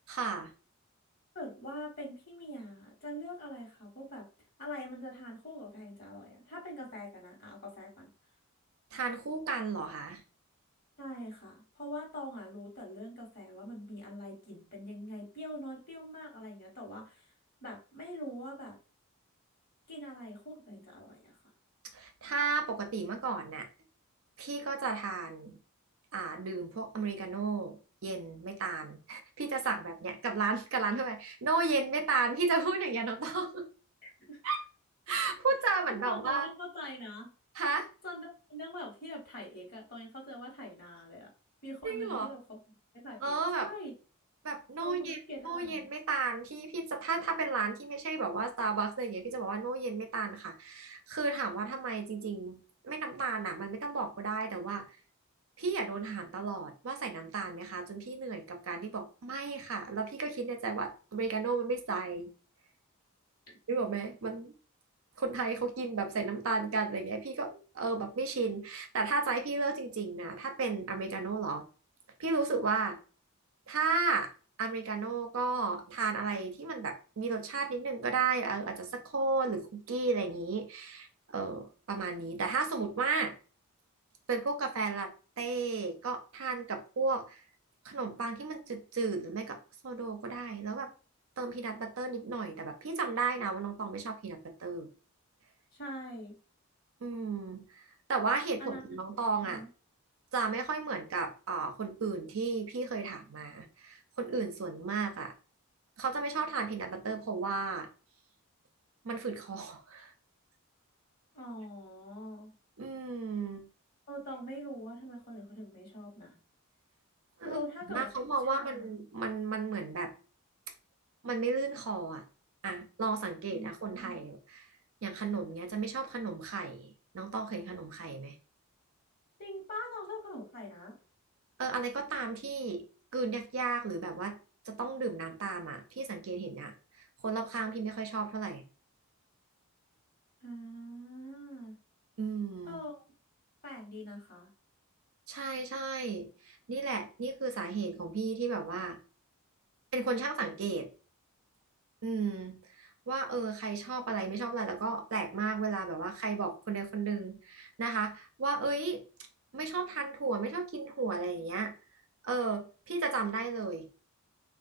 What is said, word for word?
ค่ะเกิดว่าเป็นพี่เมียจะเลือกอะไรคะพวกแบบอะไรมันจะทานคู่กับกาแฟจะอร่อยอะถ้าเป็นกาแฟกันนะเอากาแฟก่อนทานคู่กันเหรอคะใช่ค่ะเพราะว่าตองอ่ะรู้แต่เรื่องกาแฟว่ามันมีอะไรกลิ่นเป็นยังไงเปรี้ยวน้อยเปรี้ยวมากอะไรเงี้ยแต่ว่าแบบไม่รู้ว่าแบบกินอะไรคู่กับจะอร่อยอะค่ะถ้าปกติเมื่อก่อนน่ะพี่ก็จะทานอ่าดื่มพวกอเมริกาโน่เย็นไม่ตาลพี่จะสั่งแบบเนี้ยกับร้านกับร้านทั่วไปโน่เย็นไม่ตาลพี่จะพูดอย่างเงี้ยน้องต้องพูดจาเหมือนแบบว่าตองตองไม่เข้าใจนะฮะจนเรื่องแบบที่แบบถ่ายเอกอะตอนนี้เข้าใจว่าถ่ายนาเลยอะมีคนหนึ่งจริงเหรอที่แบบเขาไม่ถ่ายเออเอกแบบ ใช่แบบโนตองเย็นโนเกลียดทำเย็นไม่ตาลพี่พี่จะถ้าถ้าเป็นร้านที่ไม่ใช่แบบว่า Starbucks อะไรอย่างเงี้ยพี่จะบอกว่าโนเย็นไม่ตาลค่ะคือถามว่าทำไมจริงๆไม่น้ำตาลอ่ะมันไม่ต้องบอกก็ได้แต่ว่าพี่อย่าโดนถามตลอดว่าใส่น้ำตาลไหมคะจนพี่เหนื่อยกับการที่บอกไม่ค่ะแล้วพี่ก็คิดในใจว่าอเมริกาโน่มันไม่ใส่รู้บอกไหมมันคนไทยเขากินแบบใส่น้ำตาลกันอะไรเงี้ยพี่ก็เออแบบไม่ชินแต่ถ้าใจพี่เลือกจริงๆนะถ้าเป็นอเมริกาโน่เหรอพี่รู้สึกว่า ถ้าอเมริกาโน่ก็ทานอะไรที่มันแบบมีรสชาตินิดนึงก็ได้เอออาจจะสักโคนหรือคุกกี้อะไรอย่างนี้เออประมาณนี้แต่ถ้าสมมติว่าเป็นพวกกาแฟลาเต้ก็ทานกับพวกขนมปังที่มันจืดๆหรือไม่กับโซโดก็ได้แล้วแบบเติมพีนัทบัตเตอร์นิดหน่อยแต่แบบพี่จำได้นะว่าน้องตองไม่ชอบพีนัทบัตเตอร์ใช่อืมแต่ว่าเหตุผลอันนั้นของน้องตองอ่ะ อืมจะไม่ค่อยเหมือนกับเอ่อคนอื่นที่พี่เคยถามมาคนอื่นส่วนมากอ่ะเขาจะไม่ชอบทานพีนัทบัตเตอร์เพราะว่ามันฝืดคอ อ๋ออืมเออตองไม่รู้ว่าทำไมคนอื่นเขาถึงไม่ชอบนะเออถ้าเกิดว่าเขามองว่าใช่มันมันมันเหมือนแบบมันไม่ลื่นคออ่ะอ่ะลองสังเกตอืนะคนไทยมอย่างขนมเนี้ยจะไม่ชอบขนมไข่น้องต้องเคยเห็นขนมไข่ไหม จริงป้าตองชอบขนมไข่นะเอออะไรก็ตามที่กลืนยากๆหรือแบบว่าจะต้องดื่มน้ำตามอ่ะพี่สังเกตเห็นอ่ะคนรอบข้างพี่ไม่ค่อยชอบเท่าไหร่อ่าอืเออมแปลกดีนะคะใช่ใช่นี่แหละนี่คือสาเหตุของพี่ที่แบบว่าเป็นคนช่างสังเกตอืมว่าเออใครชอบอะไรไม่ชอบอะไรแล้วก็แปลกมากเวลาแบบว่าใครบอกคนใดคนหนึ่งนะคะว่าเอ้ยไม่ชอบทานถั่วไม่ชอบกินถั่วอะไรอย่างเงี้ยเออพี่จะจำได้เลย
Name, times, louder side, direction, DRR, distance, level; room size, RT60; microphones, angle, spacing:
voice 1, 0.1-0.5 8.9-10.2 21.9-23.7 24.4-25.6 26.1-33.7 34.4-34.6 35.1-36.5 37.6-37.9 41.8-42.3 43.2-43.7 44.4-45.2 45.4-52.6 52.8-54.9 55.6-62.3 63.7-64.5 65.2-71.7 72.2-73.0 73.7-74.3 74.6-83.3 84.3-87.4 87.8-89.6 89.8-90.9 91.4-94.9 97.0-97.8 98.1-99.6 100.3-105.3 106.0-107.9 109.0-110.1 112.8-113.7 117.4-117.6 117.9-120.1 121.2-122.2 122.6-124.7 125.0-128.3 131.6-132.8 133.1-134.4 134.7-136.7 137.2-138.6 142.2-142.8 145.3-149.0 149.9-150.9 152.0-159.0 159.5-161.7 162.2-163.9, right 4 dB, 65° right, 5 dB, 0.6 m, -34 dB
voice 2, 1.3-4.3 4.6-8.1 11.0-17.3 17.6-18.8 19.9-21.4 34.0-34.4 35.9-37.3 38.0-41.3 41.6-42.6 42.9-43.9 44.8-45.9 63.5-63.6 95.7-96.4 98.6-99.0 99.4-99.7 111.3-112.5 114.1-116.4 117.4-118.1 118.4-119.0 123.5-124.2 129.4-131.0 140.4-141.8 142.7-143.0 143.6-144.5, left 1 dB, 40° left, -1 dB, 1.3 m, -44 dB
3.5 x 2.3 x 2.4 m, 0.35 s
head